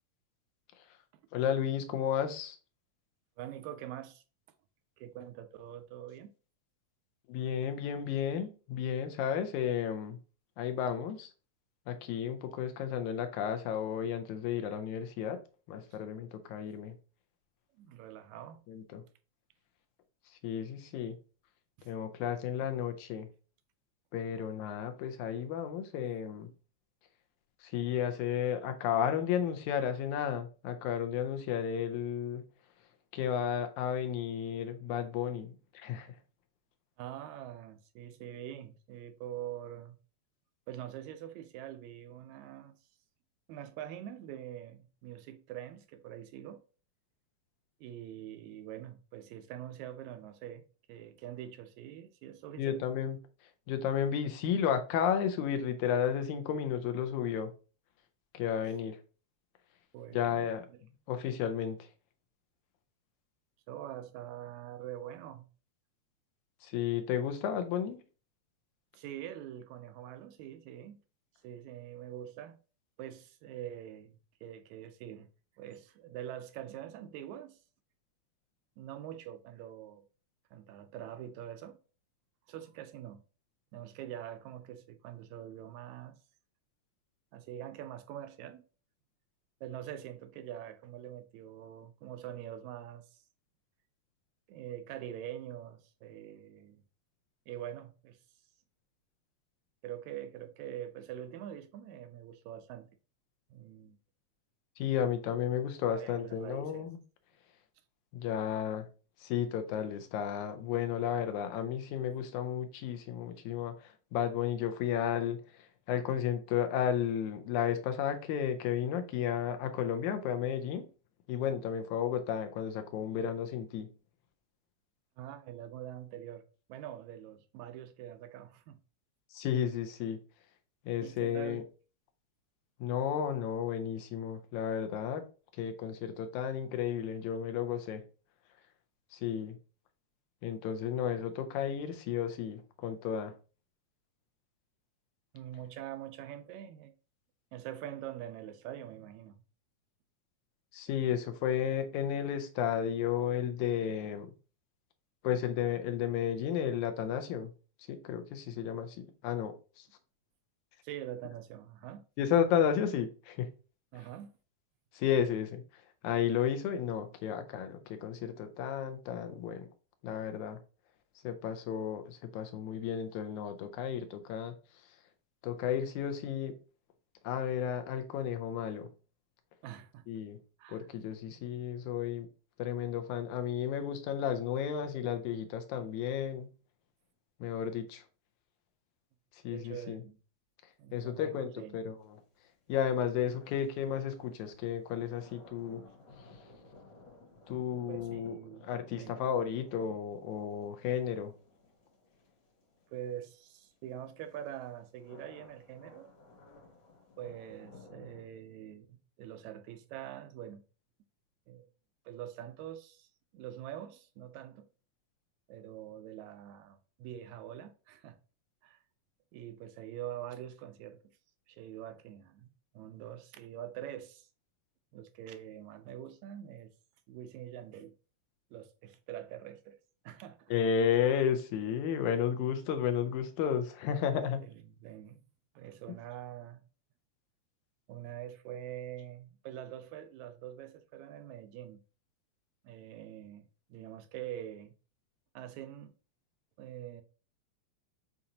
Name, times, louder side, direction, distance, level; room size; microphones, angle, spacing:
voice 1, 1.3-2.6 7.3-10.2 10.6-11.3 11.9-15.4 15.7-16.9 18.7-19.0 20.4-21.2 21.9-23.3 24.1-26.5 27.6-32.4 33.1-36.2 52.6-53.2 53.7-57.5 58.3-59.0 60.1-60.7 61.1-61.9 66.6-68.0 104.8-107.0 108.1-108.9 109.2-120.9 121.3-123.9 129.3-130.2 130.9-131.6 132.8-135.3 135.5-138.0 139.1-139.6 140.4-143.3 150.7-154.3 155.2-157.5 157.9-159.9 162.2-163.5 164.9-165.6 166.0-169.7 170.0-170.6 171.2-174.6 175.4-176.5 177.2-178.9 180.1-180.4 180.7-182.3 182.6-186.5 187.4-188.0 189.4-190.0 190.9-192.2 192.7-195.8 197.5-201.3 230.5-234.4, left 9 dB, 80° left, 2.0 m, -33 dB
voice 2, 3.4-4.2 5.0-6.3 17.7-18.6 21.8-21.9 37.0-40.0 40.7-42.8 43.5-46.6 47.8-50.6 50.9-52.8 59.9-60.5 63.7-65.5 68.9-71.0 71.4-72.6 73.0-75.3 75.6-77.6 78.8-80.1 80.5-81.8 82.5-83.2 83.7-86.2 87.3-88.7 89.6-93.2 94.5-96.8 97.5-98.2 99.8-102.9 103.5-104.0 105.1-105.2 105.9-106.9 125.2-128.8 131.0-131.7 145.3-146.9 147.5-149.4 160.8-162.0 163.9-164.3 179.6-180.0 180.6-180.8 181.3-181.4 189.5-190.2 190.8-191.8 197.9-199.2 202.9-206.1 207.2-210.6 211.5-211.7 212.1-214.7 215.5-218.2 218.6-218.8 219.3-221.0 221.5-224.3 224.9-226.7 227.1-227.9 228.5-229.8 230.0-230.6 234.4-235.2 235.6-236.6 237.9-241.8 242.6-244.7 245.4-245.9 246.6-247.0, right 11 dB, 80° right, 1.9 m, -44 dB
sound 1, 192.2-203.7 204.2-208.2, left 3 dB, 60° left, 2.8 m, -57 dB
7.1 x 2.6 x 2.8 m
omnidirectional pair, 3.4 m